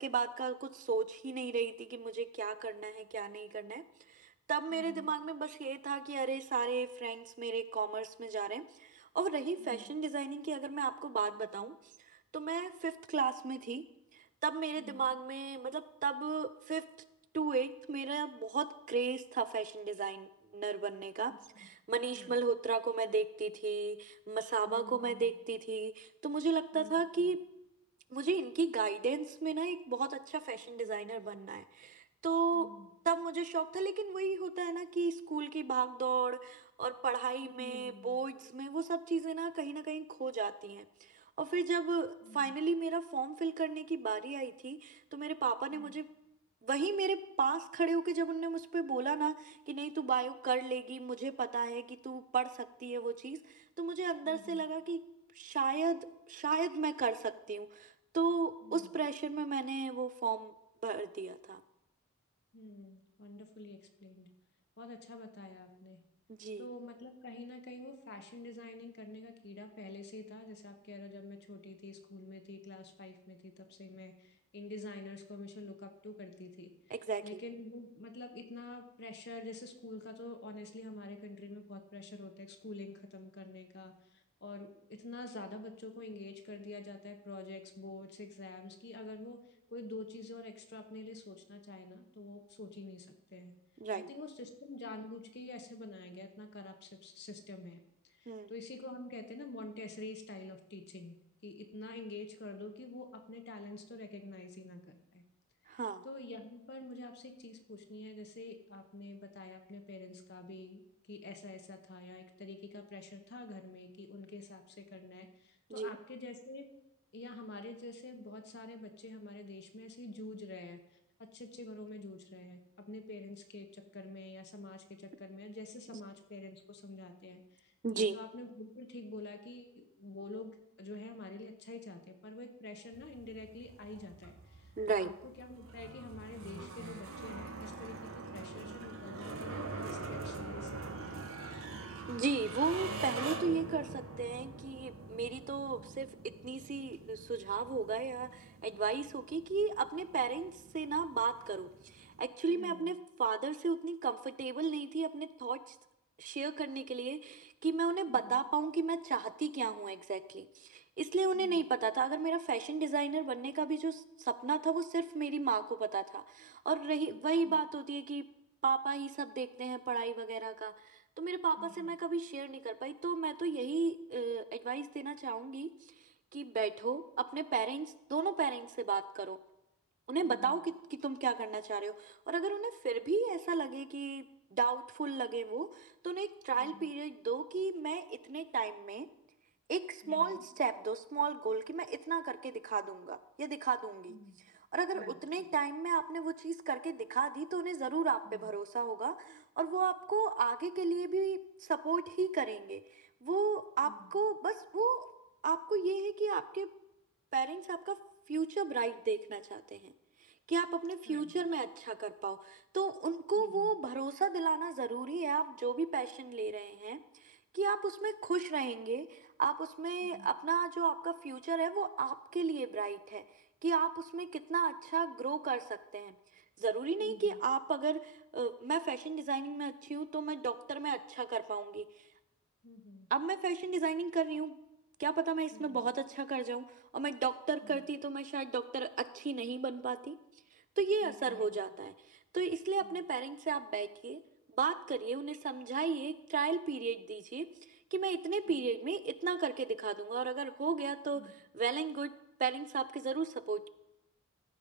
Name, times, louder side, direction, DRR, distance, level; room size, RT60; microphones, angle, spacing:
voice 1, 0.0-3.8 4.5-11.7 12.3-13.8 14.4-16.8 17.3-21.3 21.6-27.4 28.1-32.7 33.1-40.8 41.4-46.1 46.6-53.4 53.8-55.0 55.4-60.5 60.8-61.6 66.3-66.6 76.9-77.4 93.8-94.1 98.3-98.5 105.7-106.0 115.7-115.9 127.8-128.1 134.8-135.1 142.1-146.1 146.4-151.7 152.0-155.6 156.2-168.2 168.6-170.7 171.2-175.7 176.3-179.4 180.1-180.7 181.0-184.2 184.5-189.1 189.7-194.1 194.7-202.8 203.2-205.1 205.4-206.7 207.3-208.0 208.3-209.9 210.5-217.0 217.2-223.2 223.6-225.6 225.9-226.2 226.6-231.8 233.1-234.6 235.0-236.6 236.9-240.2 240.8-241.9 242.3-244.2 244.6-247.5 247.9-252.1 252.4-253.7, right 5 dB, 35° right, 16 dB, 0.4 m, -34 dB
voice 2, 4.7-5.1 9.6-9.9 14.8-15.1 21.3-21.7 22.1-22.3 24.6-25.3 26.7-27.3 32.5-32.9 37.4-38.2 42.2-42.6 45.7-46.0 54.2-54.6 58.6-58.9 62.5-64.3 64.8-66.0 66.6-76.7 77.2-93.5 93.9-105.2 105.7-116.7 117.1-120.8 121.3-130.5 130.8-134.7 135.0-141.2 152.5-152.9 158.1-158.3 161.3-161.6 167.4-167.6 171.6-171.9 180.2-180.6 186.6-186.9 190.0-190.4 194.1-194.4 194.9-195.5 198.3-198.5 203.8-204.1 211.1-211.3 213.4-213.7 220.0-220.3 227.0-227.4 232.6-233.1 235.5-235.9 237.6-237.8 241.0-241.6 242.8-243.0 248.5-248.6 251.1-251.3, left 2 dB, 50° left, 6 dB, 1.0 m, -48 dB
sound 1, 132.9-152.2, right 3 dB, 75° right, 1.0 m, -45 dB
14.5 x 5.2 x 5.3 m, 0.86 s
head